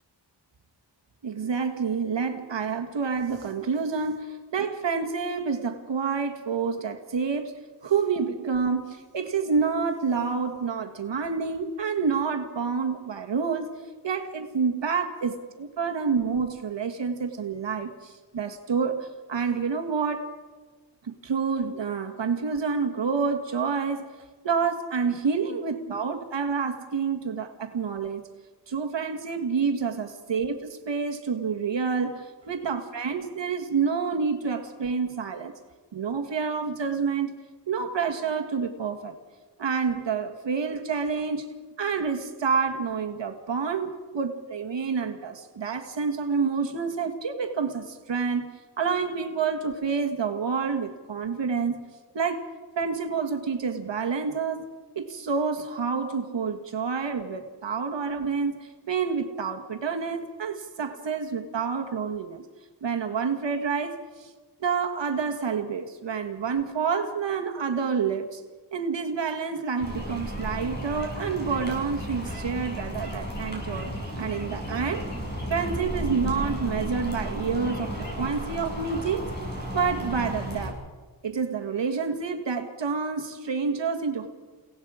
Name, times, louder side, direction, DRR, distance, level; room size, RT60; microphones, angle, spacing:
voice 1, 1.2-4.2 4.5-7.5 7.8-13.7 14.0-20.3 21.0-24.1 24.4-28.2 28.7-35.5 35.9-37.3 37.7-39.2 39.6-41.5 41.8-51.8 52.1-52.4 52.8-54.7 55.0-62.4 62.8-64.3 64.6-68.4 68.7-75.1 75.5-79.3 79.7-80.8 81.2-84.3, right 5 dB, 75° right, 5 dB, 1.7 m, -28 dB
Lake Boga Evening, 69.8-80.7, equal, 25° left, 6.9 m, -33 dB
30.0 x 17.5 x 4.9 m, 1.3 s
wide cardioid pair, 115°, 44 cm